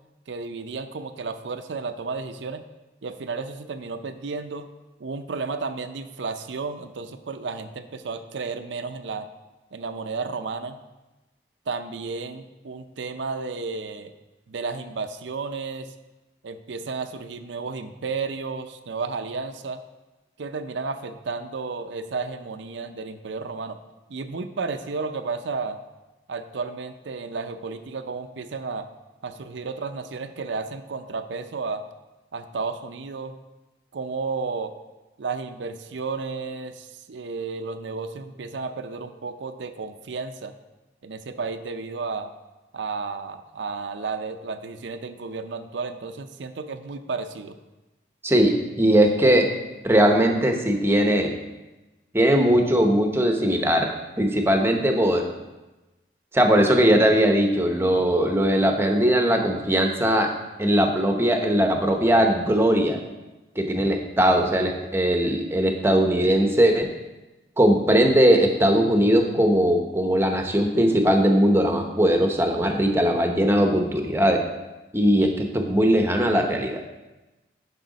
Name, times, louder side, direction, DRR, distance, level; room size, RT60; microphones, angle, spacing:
voice 1, 0.3-2.6 3.0-4.7 5.0-9.3 9.7-10.8 11.7-14.1 14.5-15.9 16.4-19.8 20.4-23.8 24.1-25.8 26.3-28.9 29.2-31.8 32.3-33.3 33.9-34.8 35.2-40.5 41.0-42.3 42.7-47.6, right 4 dB, 80° right, 8 dB, 0.5 m, -32 dB
voice 2, 48.2-49.5 49.8-51.3 52.1-55.3 56.3-60.3 60.6-63.0 63.6-66.9 67.6-74.4 74.9-76.8, equal, 15° right, 3 dB, 0.8 m, -20 dB
10.0 x 5.5 x 4.0 m, 1.1 s
head